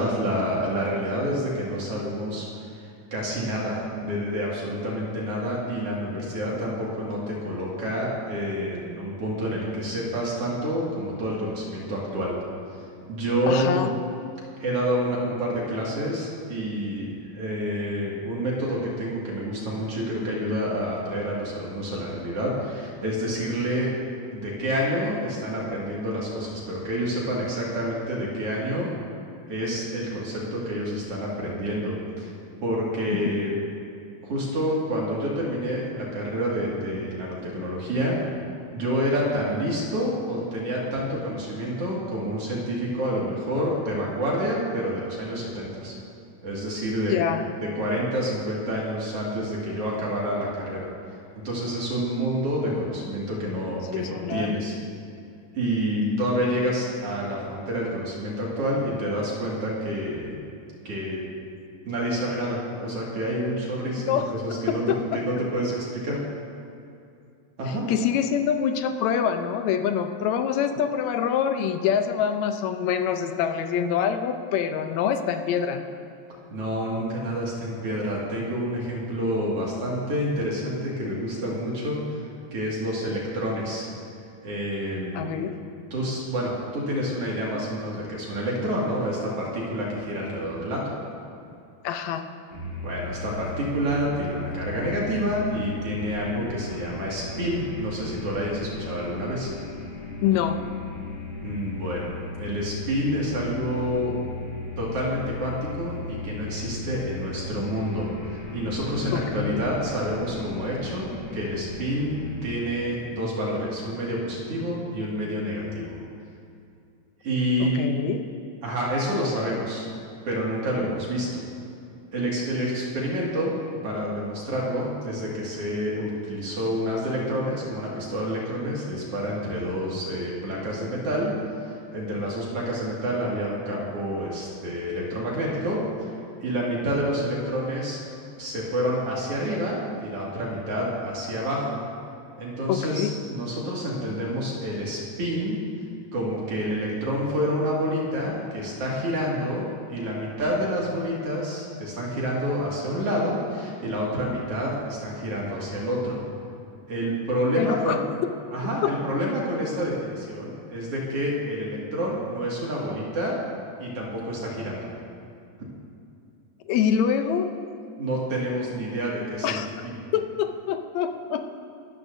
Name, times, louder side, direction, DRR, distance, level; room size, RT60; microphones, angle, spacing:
voice 1, 0.0-2.5 3.1-12.3 13.1-13.8 14.6-23.9 24.3-28.9 29.5-32.3 32.6-33.5 34.2-38.2 38.7-45.9 46.4-47.2 47.8-50.9 51.4-54.7 55.5-60.4 60.8-61.2 61.9-64.8 65.1-66.2 67.6-67.9 76.5-82.2 82.5-83.9 84.4-85.4 85.9-90.9 92.8-99.5 101.4-104.1 104.8-112.2 112.4-116.0 117.2-117.8 118.6-119.9 120.3-121.4 122.1-123.5 123.8-131.3 131.6-136.1 136.4-138.0 138.4-141.8 142.4-145.6 146.1-156.2 156.9-158.0 158.5-163.4 163.8-164.9 168.0-170.0, equal, 55° right, -4 dB, 3.1 m, -28 dB
voice 2, 13.5-13.9 33.1-33.2 47.1-47.5 53.9-54.5 64.1-64.3 64.7-65.2 67.7-75.8 85.1-85.5 91.8-92.3 100.2-100.6 109.1-109.6 117.8-118.2 142.7-143.1 157.6-158.0 158.8-158.9 166.7-167.5 169.4-169.7 170.1-171.4, left 8 dB, 75° left, 7 dB, 2.0 m, -25 dB
sound 1, 92.5-112.5, left 3 dB, 60° left, 4.2 m, -36 dB
22.0 x 13.5 x 2.7 m, 2.5 s
omnidirectional pair, 3.3 m